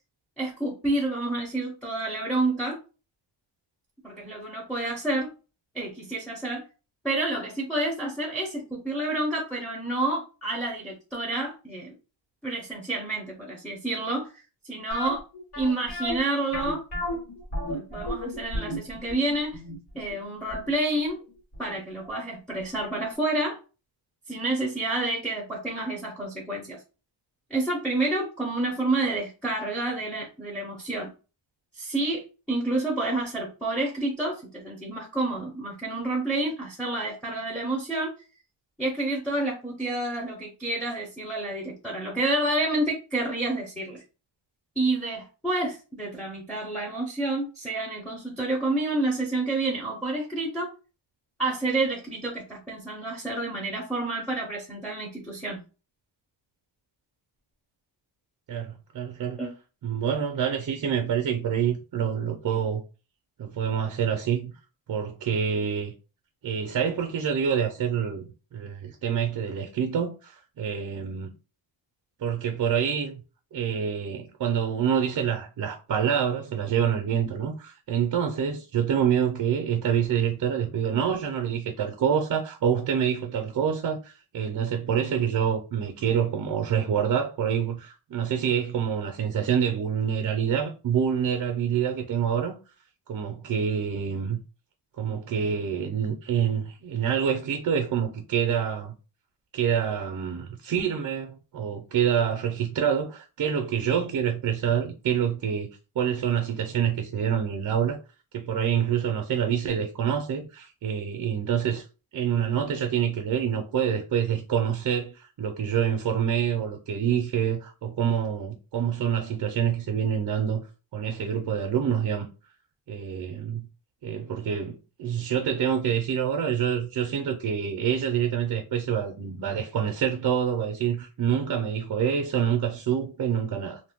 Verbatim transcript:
escupir, vamos a decir, toda la bronca, porque es lo que uno puede hacer, eh, quisiese hacer, pero lo que sí puedes hacer es escupir la bronca, pero no a la directora eh, presencialmente, por así decirlo, sino imaginarlo. Podemos hacer en la sesión que viene eh, un role-playing para que lo puedas expresar para afuera sin necesidad de que después tengas esas consecuencias. Eso primero como una forma de descarga de la, de la emoción. Sí, incluso podés hacer por escrito, si te sentís más cómodo, más que en un role-playing, hacer la descarga de la emoción y escribir todas las puteadas, lo que quieras decirle a la directora, lo que verdaderamente querrías decirle. Y después de tramitar la emoción, sea en el consultorio conmigo, en la sesión que viene o por escrito, hacer el escrito que estás pensando hacer de manera formal para presentar en la institución. Claro, claro, claro. Bueno, dale, sí, sí, me parece que por ahí lo, lo puedo, lo podemos hacer así, porque, eh, ¿sabes por qué yo digo de hacer el, el tema este del escrito? Em, porque por ahí, eh, cuando uno dice las, las palabras, se las llevan al viento, ¿no? Entonces, yo tengo miedo que esta vicedirectora después diga, no, yo no le dije tal cosa, o usted me dijo tal cosa. Entonces, por eso es que yo me quiero como resguardar, por ahí, no sé si es como una sensación de vulnerabilidad, vulnerabilidad que tengo ahora, como que, como que en, en- en algo escrito es como que queda queda mm, firme o queda registrado qué es lo que yo quiero expresar, qué es lo que, cuáles son las situaciones que se dieron en el aula, que por ahí incluso, no sé, la vice desconoce, eh, y entonces en una nota ella tiene que leer y no puede después desconocer lo que yo informé o lo que dije o cómo, cómo son las situaciones que se vienen dando con ese grupo de alumnos, digamos. Eh, eh, porque yo te tengo que decir ahora, yo, yo siento que ella directamente después se va, va a desconocer todo, va a decir, nunca me dijo eso, nunca supe, nunca nada.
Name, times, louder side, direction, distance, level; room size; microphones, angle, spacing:
voice 1, 0.4-2.8 4.0-5.3 5.7-6.6 7.0-11.9 12.4-14.3 14.6-15.2 15.6-16.8 17.7-19.6 19.9-21.2 21.6-23.6 24.3-26.8 27.5-31.1 31.8-38.1 38.8-44.0 44.8-50.7 51.4-55.6 59.4-59.5, right 2 dB, ahead, 0.6 m, -29 dB
sound 1, 14.9-21.8 22.0-22.1 22.7-22.8 23.1-23.2, left 1 dB, 55° left, 1.6 m, -34 dB
voice 2, 58.5-59.4 59.8-62.8 63.4-64.5 64.9-65.9 66.4-71.3 72.2-73.2 73.5-92.6 93.1-94.4 95.0-98.9 99.5-105.7 106.0-108.0 108.3-111.8 112.1-120.6 120.9-122.3 122.9-123.7 124.0-133.8, right 8 dB, 50° right, 0.5 m, -26 dB
2.6 x 2.2 x 3.5 m
wide cardioid pair, 170°, 48 cm